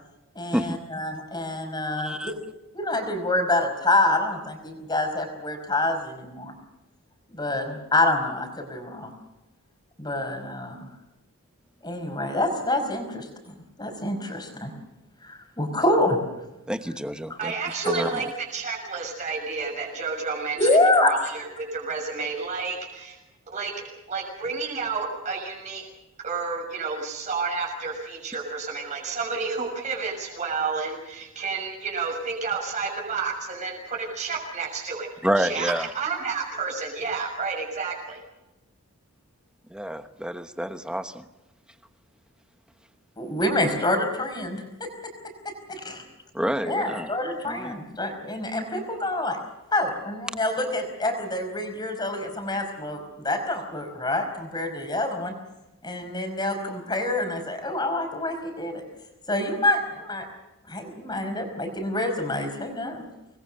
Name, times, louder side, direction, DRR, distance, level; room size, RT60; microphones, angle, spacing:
voice 1, 0.3-2.2 2.7-6.5 7.3-9.1 10.0-10.9 11.8-14.7 15.2-16.2 17.3-17.4 17.8-17.9 20.6-21.2 43.2-45.1 45.4-46.0 46.6-49.4 49.7-55.3 55.8-58.8 59.3-60.3 60.7-63.0, left 1 dB, 20° left, 5 dB, 5.0 m, -26 dB
voice 2, 2.0-2.3 16.7-17.5 17.9-18.2 35.2-35.9 39.7-41.2 46.3-47.1 47.4-47.7, equal, 5° right, 8 dB, 1.0 m, -28 dB
voice 3, 17.4-18.3 18.5-23.2 23.5-25.8 26.2-38.2, right 4 dB, 35° right, -2 dB, 6.4 m, -31 dB
26.5 x 21.0 x 6.8 m, 0.99 s
head